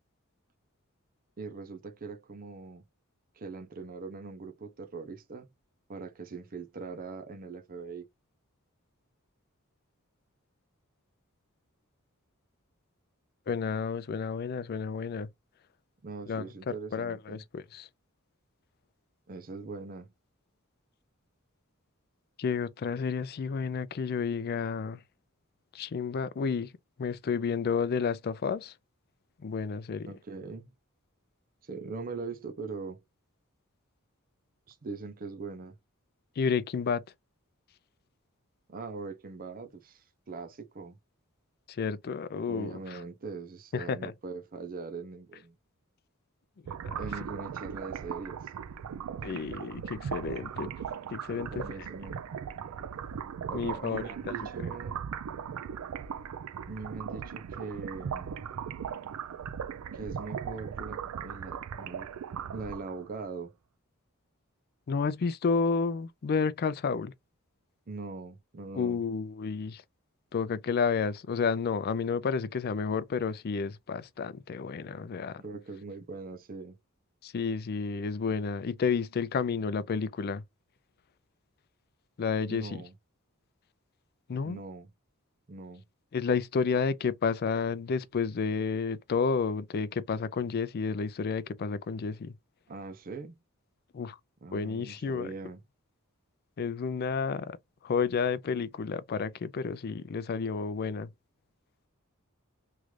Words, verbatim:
Y resulta que era como que la entrenaron en un grupo terrorista para que se infiltrara en el F B I. Suena, suena buena, suena buena. No, La sí, voy a es anotar para verla interesante. después. Esa es buena. ¿Qué otra serie así buena que yo diga chimba? Uy, me estoy viendo The Last of Us. Buena serie. Ok. Sí, no me la he visto, pero pues, dicen que es buena. Y Breaking Bad, Ah, Breaking Bad, uf, clásico. ¿cierto? Uf. Obviamente, eso está- no puede fallar en ningún, en ninguna charla de series. Y qué excelente, qué excelente serie. Ese me, Mi me han favorita, yo dicho, creo. a mí me han dicho que, que es mejor la, el- el- la del abogado. ¿No has visto Better Call Saul? No, no, no. Uy, toca que la veas. O sea, no, a mí no me parece que sea mejor, pero sí es bastante buena. O sea, Creo que es muy buena, sí. sí, sí, es buena. ¿Y te viste El Camino, la película? La de Jessie. No, ¿No? no, no. Es la historia de qué pasa después de todo, de qué pasa con Jesse, es la historia de qué pasa con Jesse. Ah, sí. Uf, Ah, no buenísimo. sabía. Es una joya de película, ¿para qué? Pero sí, le salió buena.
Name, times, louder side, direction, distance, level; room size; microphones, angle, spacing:
voice 1, 1.4-2.8 3.3-5.5 5.9-8.1 16.0-17.4 19.3-20.1 30.0-30.7 31.6-33.0 34.7-35.8 38.7-41.0 42.5-45.6 47.0-48.4 51.3-52.2 53.4-55.0 56.7-58.4 59.9-62.1 62.5-63.5 67.9-69.0 75.4-76.8 82.5-82.9 84.4-84.9 85.5-85.8 92.7-93.4 94.4-95.6, right 4 dB, 40° right, 0.6 m, -41 dB
voice 2, 13.5-15.3 16.3-17.9 22.4-25.0 25.7-26.7 27.0-28.7 29.4-30.1 36.4-37.0 41.7-43.0 43.7-44.1 46.8-47.0 49.2-50.7 51.1-51.9 53.5-54.3 64.9-67.1 68.7-69.8 70.3-75.4 77.2-80.4 82.2-82.8 84.3-84.6 86.1-92.3 93.9-94.2 94.5-95.3 96.6-97.6 97.8-101.1, left 5 dB, 45° left, 0.4 m, -31 dB
sound 1, 46.7-63.1, right 7 dB, 90° right, 0.4 m, -38 dB
3.2 x 2.5 x 3.0 m
head